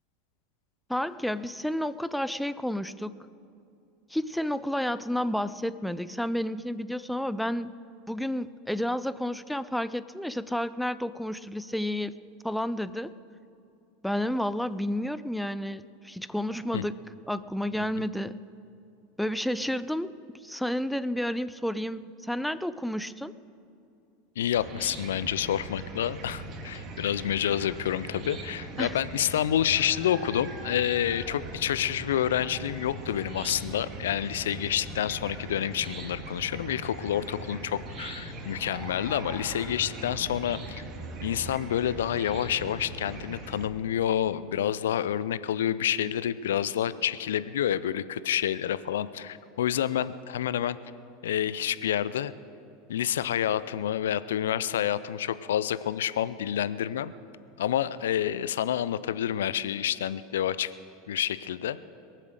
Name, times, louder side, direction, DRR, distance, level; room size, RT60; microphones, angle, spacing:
voice 1, 0.9-3.2 4.1-7.7 8.1-12.1 12.4-13.1 14.0-17.0 17.3-18.3 19.2-23.3 28.8-29.0, left 1 dB, ahead, 15 dB, 0.5 m, -31 dB
voice 2, 24.4-40.8 41.2-50.8 51.2-52.3 52.9-57.1 57.6-60.7 61.1-61.8, left 10 dB, 75° left, 15 dB, 0.5 m, -28 dB
Chicken rooster / Cricket, 24.5-43.7, right 3 dB, 40° right, 2.0 m, -40 dB
22.5 x 7.5 x 6.5 m, 2.6 s
hypercardioid pair, 85°, 0 cm